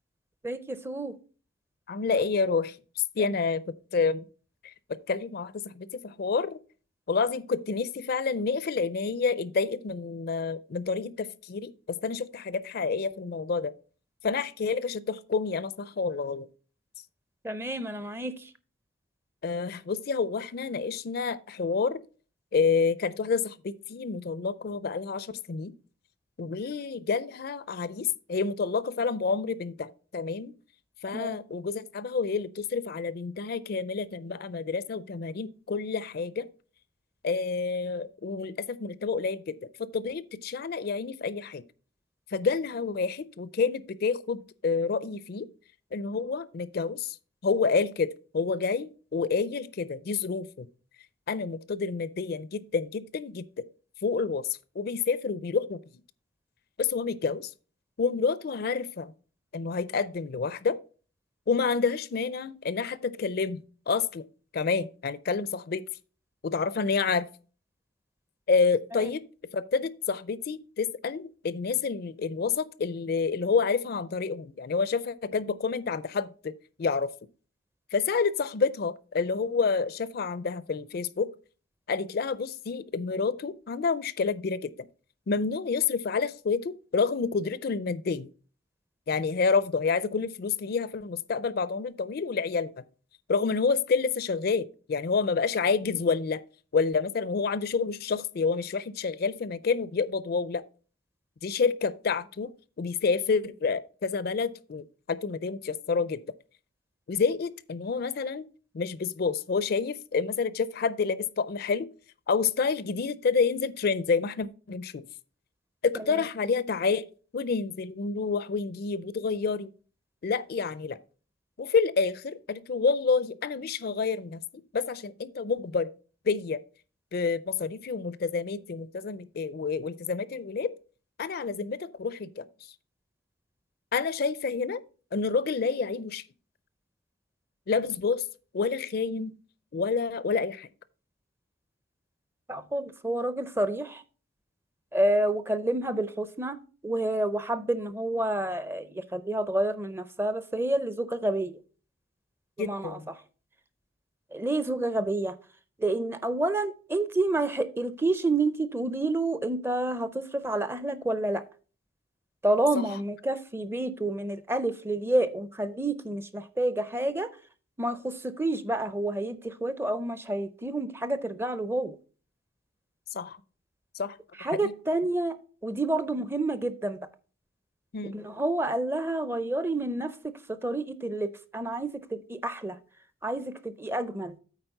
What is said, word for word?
ازيك يا سو؟ عاملة ايه يا روحي؟ بصي انا كنت بتكلم مع واحدة صاحبتي في حوار. والله العظيم كنت نفسي فعلا نقفل، لان هي اتضايقت من من طريقة تفكيري، بس انا شفت حاجات حقيقية في الموضوع ده. فانا هحكيها لك عشان تحكمي انا صح ولا غلط. تمام، انا معاكي. أه بصي، هو احنا ناقشنا حوار. أه كانت واحدة صاحبتي مطلقة بقالها عشر سنين، وجالها عريس. هي مطلقة فعلا بعمر بنتها، تمام. ف اه. وجوزها سابها، وهي اللي بتصرف على بنتها كاملة بقى، مدرسة وتمارين كل حاجة. آه وللأسف مرتبه قليل جدا، فالطبيعي بتتشعلق يا عيني في أي حاجة. فجالها واحد وكانت بتاخد آه رأيي فيه إن هو متجوز. هو قال كده، هو جاي وقايل كده، دي ظروفه. أنا مقتدر ماديا جدا جدا جدا فوق الوصف، وبيسافر وبيروح وبيجي. بس هو متجوز، ومراته عارفة انه هيتقدم لواحدة، وما عندهاش مانع انها حتى تكلمها اصلا كمان، يعني تكلم صاحبتي وتعرفها ان هي عارفة. آه تمام. طيب، فابتدت صاحبتي تسأل الناس ال- الوسط اللي, اللي هو عارفها عن طريقهم، يعني هو شافها كاتبة كومنت عند حد يعرفه. فسألت صاحبتها اللي هو شافها عندها في الفيسبوك، قالت لها بصي مراته عندها مشكلة كبيرة جدا، ممنوع يصرف على اخواته رغم قدرته المادية. يعني هي رافضة، هي عايزة كل الفلوس ليها في المستقبل بعد عمر طويل ولعيالها، رغم ان هو ستيل لسه شغال. يعني هو ما بقاش عاجز، ولا ولا مثلا وهو عنده شغله الشخصي، هو مش واحد شغال في مكان وبيقبض واو، لا، دي شركة بتاعته وبيسافر كذا بلد، وحالته المادية متيسرة جدا. وزائد ان هو مثلا مش بسبوس، هو شايف مثلا، شاف حد لابس طقم حلو او ستايل جديد ابتدى ينزل ترند زي ما احنا بنشوف، تمام. اقترح عليها تعال وننزل ونروح ونجيب وتغيري. لا يعني لا. وفي الاخر قالت له والله انا مش هغير من نفسي، بس عشان انت مجبر بيا بمصاريفي وملتزماتي وملتزم إيه، و- والتزامات الولاد، انا على ذمتك وروح اتجوز. انا شايفه هنا ان الراجل لا يعيبه شيء، لابس باص ولا خاين ولا ولا اي حاجه. لا خالص، هو راجل صريح. آه وكلمها بالحسنى و- وحب ان هو يخليها تغير من نفسها، بس هي اللي زوجة غبية بمعنى جدا. اصح. ليه زوجة غبية؟ لان اولا انت ما يحقلكيش ان انت تقولي له انت هتصرف على اهلك ولا لا، طالما صح. مكفي بيته من الألف للياء ومخليكي مش محتاجة حاجة. ما يخصكيش بقى هو هيدي اخواته أو مش هيديهم، دي حاجة ترجع له هو. صح. صح، ده الحاجة حقيقي. التانية ودي برضو مهمة جدا بقى، مم. إن هو قال لها غيري من نفسك في طريقة اللبس، أنا عايزك تبقي أحلى، عايزك تبقي أجمل.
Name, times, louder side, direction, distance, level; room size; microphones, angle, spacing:
voice 1, 0.4-1.1 3.2-3.3 17.4-18.5 31.1-31.4 69.0-69.1 116.1-116.2 142.5-144.0 144.9-146.6 146.8-151.6 152.6-153.0 154.3-155.3 155.8-161.4 162.4-167.3 167.8-172.0 174.4-175.4 175.6-177.0 178.0-180.3 180.6-182.8 183.2-184.4, right 2 dB, 15° right, 0.5 m, -29 dB
voice 2, 1.9-3.6 3.9-4.2 4.6-6.6 7.1-13.7 14.2-16.5 19.4-22.0 22.5-25.7 26.4-30.5 31.0-36.5 37.2-41.6 42.3-45.5 45.9-47.2 47.4-50.7 51.3-53.5 54.0-54.5 54.8-55.8 56.8-57.5 58.0-59.1 59.5-60.8 61.5-64.2 64.5-65.8 66.4-67.3 68.5-69.2 69.5-76.5 76.8-77.1 77.9-81.3 81.9-84.9 85.3-88.3 89.1-92.8 93.3-96.4 96.7-100.6 101.4-102.5 102.8-106.2 107.1-108.5 108.7-111.9 112.3-115.1 115.8-117.1 117.3-119.7 120.2-121.0 121.6-125.9 126.2-126.6 127.1-130.7 131.2-132.5 133.9-134.8 135.1-136.2 137.7-138.2 138.5-139.4 139.7-140.7 152.6-153.1 162.8-162.9 173.1-173.4 174.0-174.2 174.6-174.7 177.9-178.2, left 5 dB, 55° left, 0.4 m, -28 dB
8.9 x 4.1 x 5.4 m
head